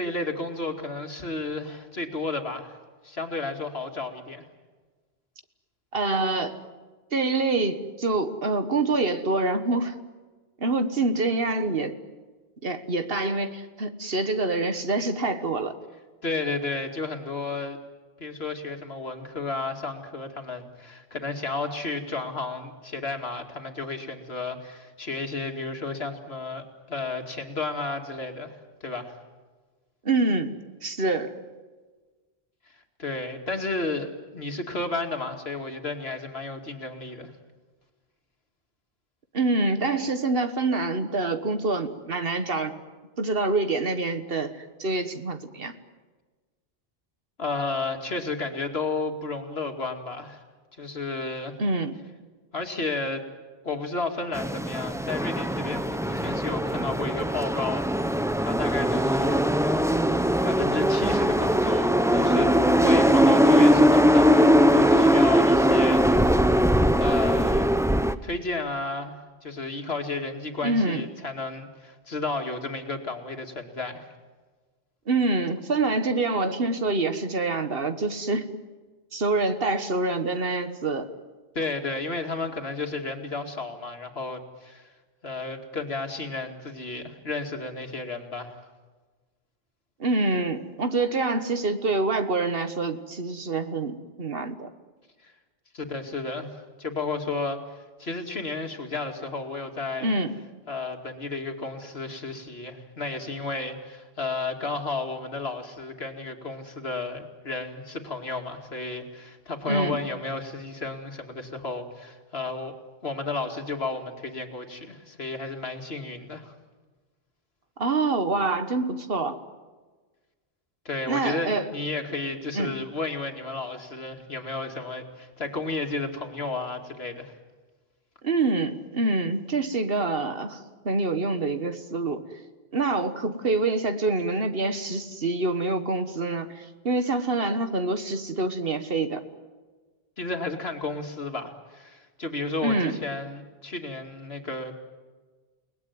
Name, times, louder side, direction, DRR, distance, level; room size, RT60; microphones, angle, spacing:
voice 1, 0.0-2.8 3.0-4.4 16.2-17.8 18.2-28.5 28.8-29.2 33.0-37.3 47.4-50.4 50.8-51.5 52.5-53.2 53.6-66.5 67.0-67.9 68.2-69.1 69.4-74.1 81.5-84.9 85.2-88.6 95.2-95.3 95.7-100.1 100.7-112.7 113.0-116.5 120.8-127.3 140.2-144.8, left 3 dB, 80° left, 4 dB, 2.7 m, -32 dB
voice 2, 5.9-6.6 7.1-10.0 10.6-12.0 12.6-15.7 30.0-31.3 39.3-42.8 43.2-45.7 51.6-52.0 70.6-71.0 75.1-78.5 79.1-81.1 90.0-94.7 100.0-100.3 109.7-110.0 117.8-119.4 121.1-121.7 122.5-122.7 128.2-130.6 130.9-132.2 132.7-139.2 142.6-143.0, right 3 dB, 65° right, 9 dB, 1.7 m, -26 dB
sound 1, 54.3-68.1, equal, 5° right, 0.7 m, -21 dB
29.5 x 19.5 x 9.5 m, 1.4 s
omnidirectional pair, 1.0 m